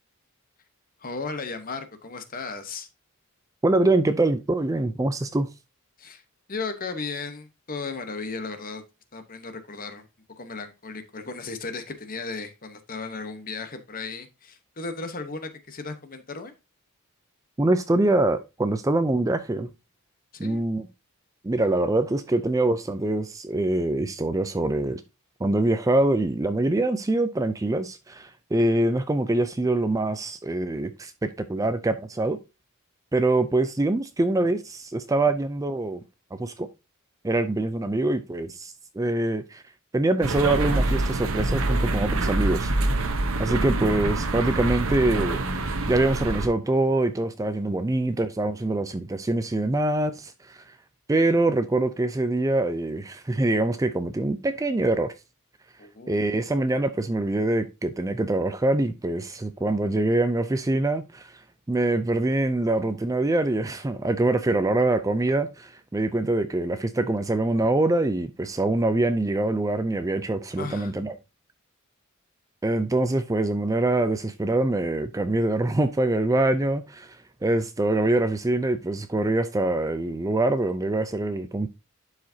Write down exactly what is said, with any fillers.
Hola, ya Marco, ¿cómo estás? Hola Adrián, ¿qué tal? ¿Todo bien? ¿Cómo estás tú? Yo acá bien, todo de maravilla, la verdad. Me estaba poniendo a recordar un poco melancólico algunas historias que tenía de cuando estaba en algún viaje por ahí. ¿Tú tendrás alguna que quisieras comentarme? Una historia cuando estaba en un viaje. Sí. Mm, Mira, la verdad es que he tenido bastantes eh, historias sobre cuando he viajado y la mayoría han sido tranquilas. Eh, no es como que haya sido lo más eh, espectacular que ha pasado, pero pues digamos que una vez estaba yendo a Cusco, era el cumpleaños de un amigo y pues eh, tenía pensado darle una fiesta sorpresa junto con otros amigos. Así que pues prácticamente ya habíamos organizado todo y todo estaba siendo bonito, estábamos haciendo las invitaciones y demás, pero recuerdo que ese día eh, digamos que cometí un pequeño error. Eh, Uh, esa mañana pues me olvidé de que tenía que trabajar y pues cuando llegué a mi oficina me perdí en la rutina diaria. ¿A qué me refiero? A la hora de la comida me di cuenta de que la fiesta comenzaba en una hora y pues aún no había ni llegado al lugar ni había hecho absolutamente ah, nada. Entonces, pues de manera desesperada me cambié de ropa en el baño, esto, me cambié de la oficina y pues corrí hasta el lugar de donde iba a ser el cumpleaños.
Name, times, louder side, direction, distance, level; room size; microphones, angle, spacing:
voice 1, 1.0-2.9 6.0-6.2 6.5-8.8 9.1-10.1 10.4-16.5 20.3-20.6 55.8-56.4 70.6-70.9, left 4 dB, 40° left, 1.0 m, -35 dB
voice 2, 3.6-5.5 17.6-19.7 20.4-20.9 21.4-25.0 25.4-32.4 33.1-36.0 36.4-36.7 37.2-39.6 39.9-42.7 43.4-45.6 45.9-50.6 51.1-55.1 56.1-61.4 61.7-71.2 72.6-81.7, right 2 dB, 15° right, 0.4 m, -24 dB
sound 1, 40.2-46.5, right 2 dB, 65° right, 0.9 m, -25 dB
11.0 x 4.9 x 2.7 m
head